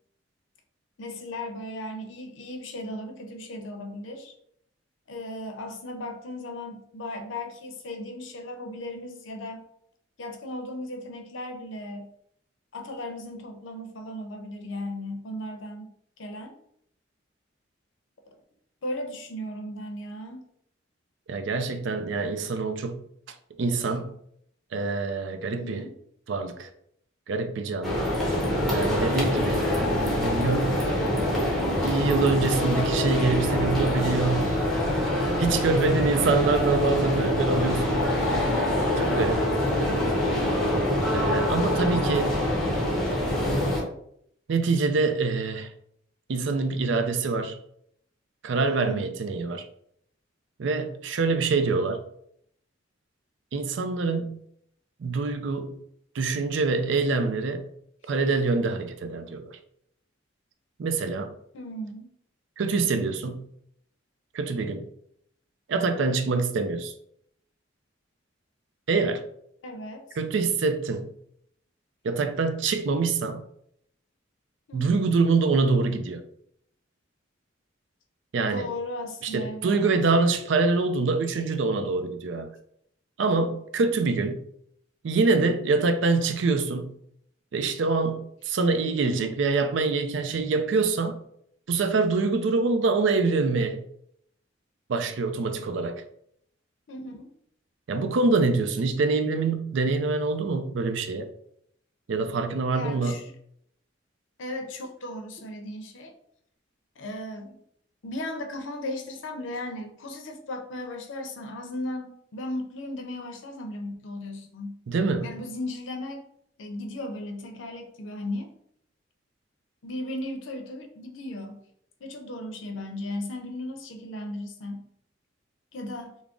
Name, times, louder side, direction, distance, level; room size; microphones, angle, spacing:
voice 1, 1.0-4.3 5.1-9.6 10.2-12.1 12.7-16.5 18.3-18.4 18.8-20.5 25.6-25.9 39.0-40.0 41.5-42.6 48.6-49.1 61.5-62.1 69.6-70.1 74.7-75.1 78.4-80.0 89.0-89.4 96.9-97.3 102.7-103.3 104.4-106.1 107.0-107.6 108.0-114.8 115.2-116.2 116.6-118.5 119.8-121.6 122.0-124.8 125.7-126.2, left 1 dB, 80° left, 0.5 m, -36 dB
voice 2, 21.3-23.0 23.6-24.2 24.7-25.8 26.3-26.7 27.3-28.1 28.7-30.9 31.8-34.5 35.4-38.1 39.0-39.4 41.1-42.3 44.5-45.7 46.3-47.6 48.4-49.6 50.6-52.0 53.5-54.4 55.0-55.8 56.1-57.7 58.1-59.6 60.8-61.3 62.6-63.5 64.3-64.9 65.7-66.9 68.9-69.2 70.2-71.1 72.0-73.4 74.7-76.2 78.3-78.7 79.2-82.5 83.2-84.4 85.0-86.9 87.5-91.2 91.7-93.8 94.9-96.0 97.9-101.3 102.1-103.2 114.9-115.3, right 4 dB, 70° right, 0.4 m, -25 dB
sound 1, 27.8-43.8, left 1 dB, ahead, 0.8 m, -25 dB
3.5 x 2.0 x 3.6 m
head